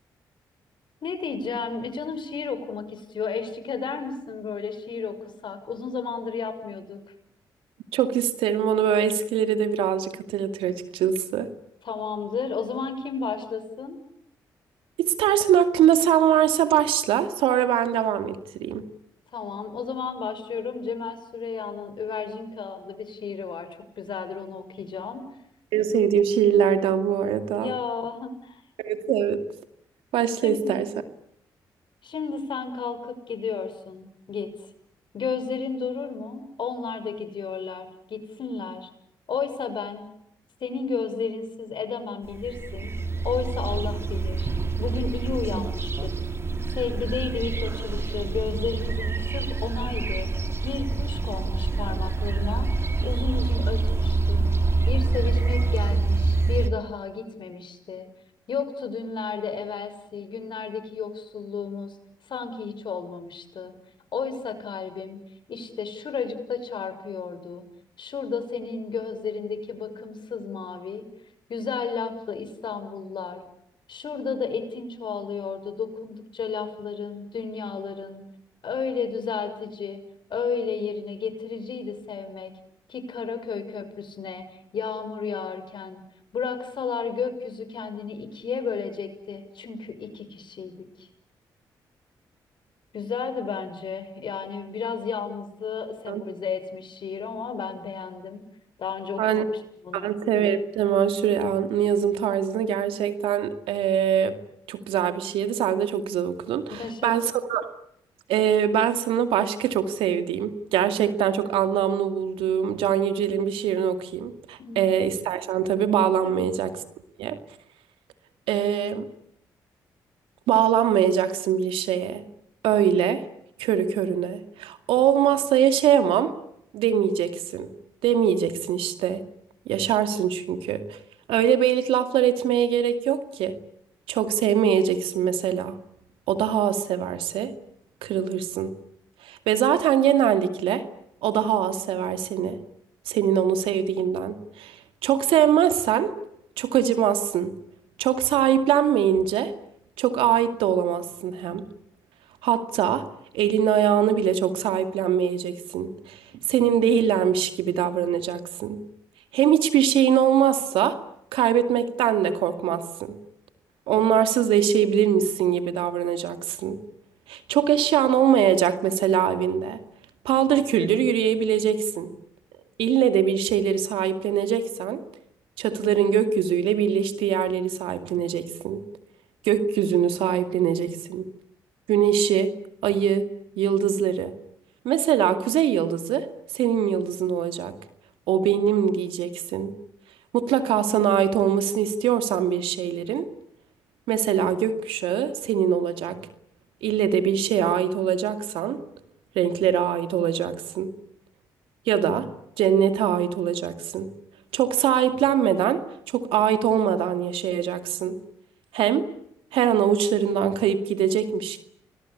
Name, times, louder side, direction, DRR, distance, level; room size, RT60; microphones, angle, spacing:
voice 1, 1.0-5.1 5.4-7.0 11.8-14.0 19.3-23.7 24.0-25.2 27.6-28.6 30.4-30.8 32.0-34.5 35.1-38.9 39.3-40.0 40.6-42.9 43.2-44.5 44.8-46.1 46.6-50.3 50.6-52.7 53.0-54.5 54.8-58.1 58.5-62.0 62.3-63.7 64.1-65.2 65.5-67.6 68.0-71.1 71.5-73.4 73.9-78.2 78.6-80.0 80.3-82.5 82.9-84.4 84.7-86.0 86.3-90.7 91.0-91.1 92.9-98.4 98.8-99.5 99.8-100.1 106.8-107.1 114.7-114.9 116.2-116.5, left 5 dB, 60° left, 9 dB, 6.4 m, -32 dB
voice 2, 7.9-11.5 15.0-18.8 25.7-27.7 28.8-29.4 30.1-30.9 96.1-96.2 99.2-99.4 99.9-104.4 104.7-107.7 108.3-116.7 117.2-117.4 118.5-119.1 120.5-122.2 122.6-123.2 123.6-126.3 126.7-127.7 128.0-129.2 129.7-131.0 131.3-133.6 134.1-135.8 136.3-137.5 138.0-138.7 139.2-140.8 141.2-142.6 143.1-146.2 146.6-147.6 148.0-149.5 150.0-151.7 152.4-153.0 153.3-156.2 156.5-158.8 159.3-161.0 161.3-163.2 163.9-166.8 167.3-169.8 170.2-172.1 172.8-175.0 175.6-178.8 179.4-181.3 181.9-182.5 182.8-183.3 183.6-184.3 184.8-186.3 186.5-187.8 188.3-189.7 190.3-193.3 194.1-196.2 196.8-198.8 199.4-200.9 201.9-204.1 204.5-205.8 206.1-208.2 208.7-209.0 209.5-211.6, right 9 dB, 85° right, 10 dB, 2.2 m, -22 dB
sound 1, 42.4-56.7, right 3 dB, 30° right, 2.8 m, -26 dB
29.5 x 21.5 x 8.5 m, 0.73 s
supercardioid pair, 50°, 9 cm